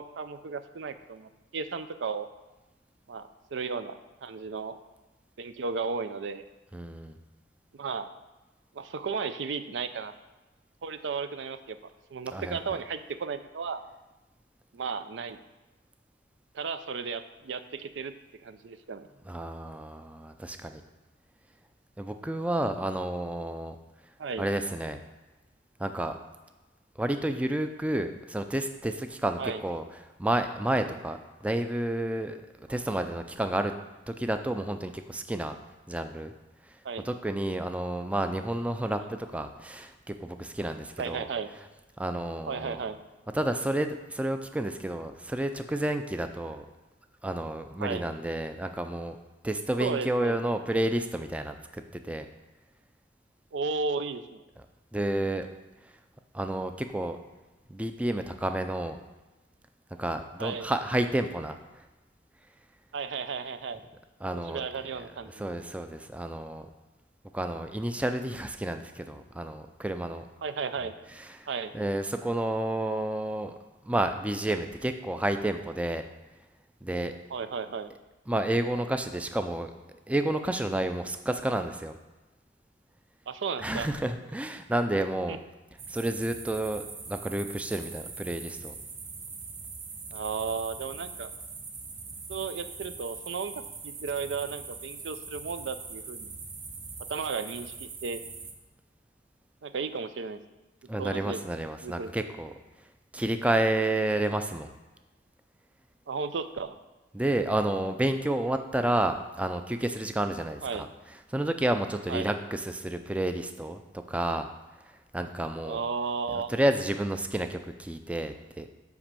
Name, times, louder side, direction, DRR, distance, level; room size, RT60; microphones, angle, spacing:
voice 1, 0.0-2.3 3.1-4.8 5.4-6.4 7.7-8.1 8.7-10.1 10.8-11.8 12.1-13.8 14.7-15.4 16.5-18.1 18.4-19.1 24.2-24.5 29.4-29.6 32.7-32.8 36.8-37.1 41.0-41.5 42.5-43.0 47.8-48.0 49.8-50.4 53.5-54.4 60.4-60.7 62.9-63.8 64.3-65.5 70.4-71.1 71.5-71.7 77.3-77.9 83.3-83.9 85.3-85.4 90.1-91.3 92.3-96.3 97.1-98.2 99.6-100.4 101.0-101.4 101.8-102.1 106.1-106.8 110.6-110.9 112.1-112.3 115.6-116.5, right 5 dB, 80° right, 11 dB, 0.5 m, -34 dB
voice 2, 6.7-7.2 12.3-12.6 19.3-20.8 22.0-23.8 24.4-25.0 25.8-26.2 27.0-29.8 30.2-31.2 31.4-32.4 32.7-33.7 34.1-35.6 35.9-36.3 37.0-41.3 42.0-42.8 43.3-46.7 47.2-49.2 49.4-52.3 54.9-55.5 56.3-57.2 57.7-59.0 60.0-61.6 64.2-64.7 65.4-66.7 67.3-70.3 71.2-71.5 71.7-73.6 73.8-76.0 76.8-77.1 78.3-79.7 80.1-82.0 83.6-85.4 85.9-88.7 100.9-102.5 103.1-104.7 107.1-110.9 111.3-114.5 114.8-115.8 116.3-118.7, right 1 dB, 5° right, 7 dB, 0.3 m, -30 dB
sound 1, 85.8-98.5, right 4 dB, 40° right, 0.9 m, -42 dB
6.0 x 5.2 x 6.7 m, 1.1 s
head